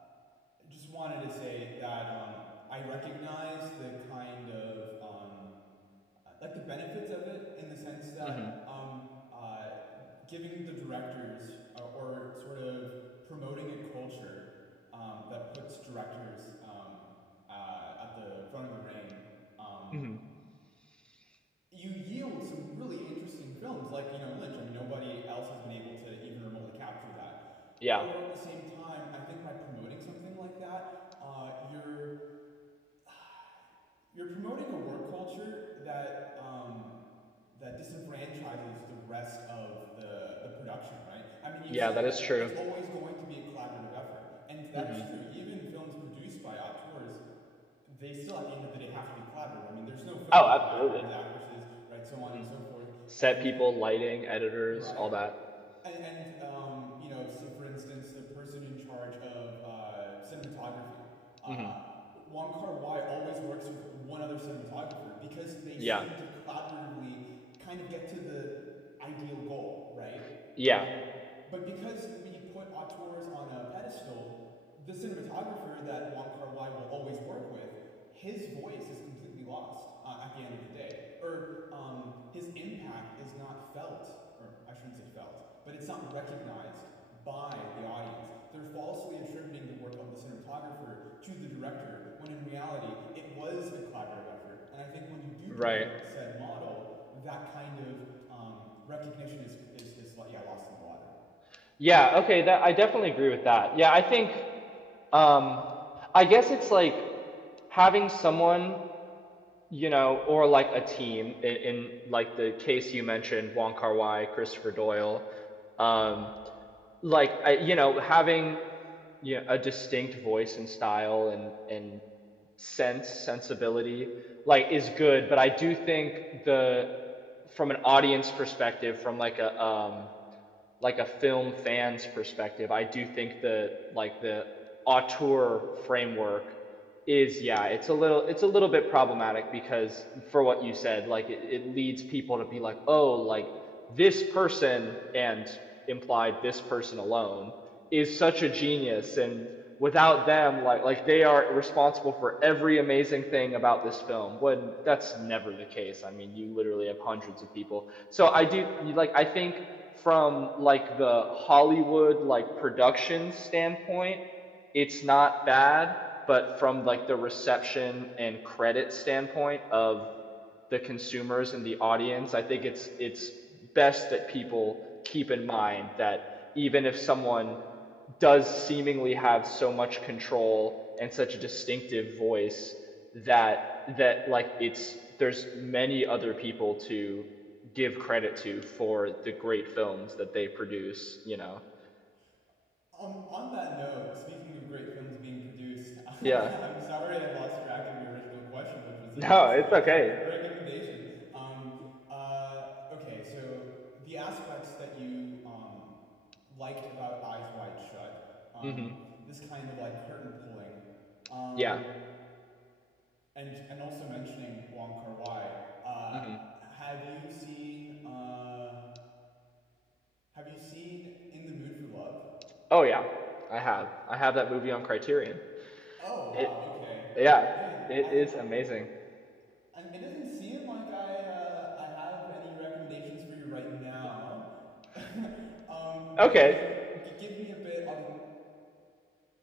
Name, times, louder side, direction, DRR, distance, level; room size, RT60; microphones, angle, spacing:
voice 1, 0.6-2.4 2.7-5.5 6.3-9.0 9.3-13.0 13.2-14.5 14.9-17.0 17.5-19.2 19.6-20.0 21.7-27.6 27.9-32.2 33.0-33.7 34.1-36.9 37.5-47.2 47.8-53.5 54.7-55.2 55.8-61.1 61.4-68.6 69.0-70.3 70.7-71.0 71.5-74.4 74.8-77.8 78.1-101.1 192.2-192.3 192.9-199.4 199.7-205.9 206.5-208.2 208.5-208.9 209.3-210.8 211.3-211.9 213.3-216.3 216.6-218.9 220.3-222.3 226.0-228.5 229.7-234.6 234.9-236.7 237.0-238.0, right 1 dB, 30° right, -3 dB, 2.5 m, -42 dB
voice 2, 41.7-42.5 50.3-51.0 53.2-55.3 61.5-61.7 65.8-66.0 70.6-70.9 95.5-95.9 101.8-104.4 105.1-105.6 106.1-106.9 107.7-108.8 109.7-115.2 115.8-116.3 117.0-118.6 119.2-122.0 122.6-124.1 124.5-126.1 126.5-126.9 127.6-130.1 130.8-134.5 134.9-135.6 135.9-136.4 137.1-140.0 140.3-143.4 143.9-145.6 145.9-147.5 147.9-149.5 149.8-159.5 160.0-164.2 164.7-165.9 166.3-170.0 170.7-173.3 173.8-174.8 175.0-176.2 176.6-177.6 178.2-180.7 181.0-182.7 183.1-183.6 183.9-184.9 185.2-187.2 187.8-191.6 196.2-196.5 199.2-200.1 208.6-208.9 211.6-211.8 222.7-223.1 223.5-225.4 226.4-226.5 227.2-227.5 227.9-228.8 236.2-236.5, equal, 5° left, 8 dB, 0.4 m, -27 dB
28.5 x 10.5 x 3.3 m, 2.3 s
wide cardioid pair, 180°, 21 cm